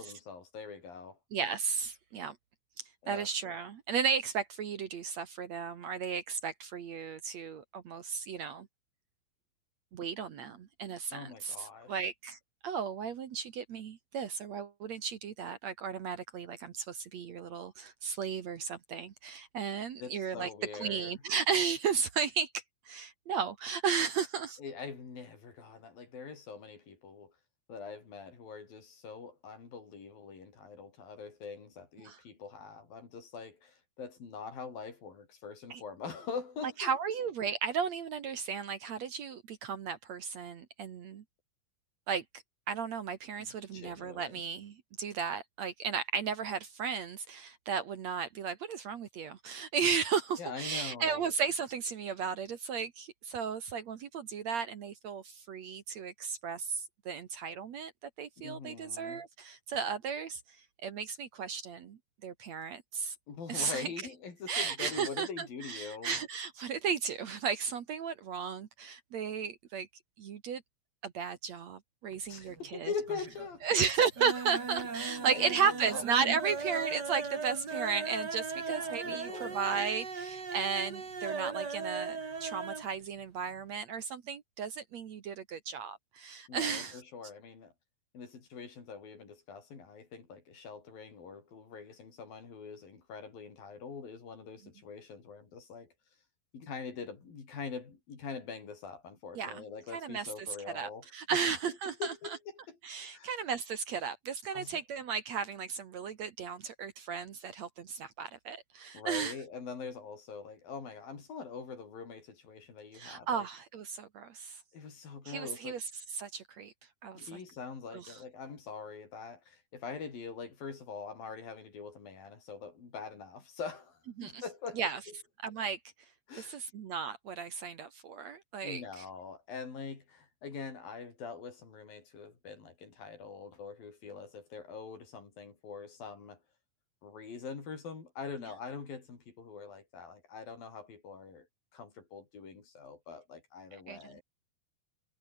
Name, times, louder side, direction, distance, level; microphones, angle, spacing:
voice 1, 0.0-1.2 3.0-3.3 11.1-12.1 20.0-21.1 24.6-27.3 27.7-37.2 43.4-44.4 50.4-51.3 58.4-59.2 63.3-66.1 72.3-73.6 75.1-76.7 78.7-79.8 86.5-87.7 88.1-95.9 96.5-101.4 101.7-102.8 103.1-103.3 104.5-104.8 108.9-113.5 114.7-115.7 117.1-125.2 126.3-126.6 128.6-136.4 137.0-141.5 141.7-144.2, left 5 dB, 70° left, 6.8 m, -44 dB
voice 2, 1.3-2.4 3.1-8.7 9.9-12.4 12.6-24.6 32.0-32.2 35.7-35.8 36.8-41.2 42.1-42.2 42.7-57.9 58.2-60.4 60.8-63.1 63.5-63.9 64.5-69.9 70.2-70.6 71.0-72.9 73.6-87.0 99.4-99.6 99.9-100.5 100.7-102.1 102.8-109.3 112.9-114.6 115.3-115.8 116.2-116.7 117.0-117.4 117.9-118.2 124.2-124.4 124.8-125.0 125.4-125.8 126.3-129.0 143.7-144.2, right 6 dB, 55° right, 2.3 m, -35 dB
sound 1, 72.1-72.7 73.0-73.6 73.9-82.9 83.2-83.3 83.6-83.7, right 4 dB, 30° right, 2.9 m, -38 dB
omnidirectional pair, 4.3 m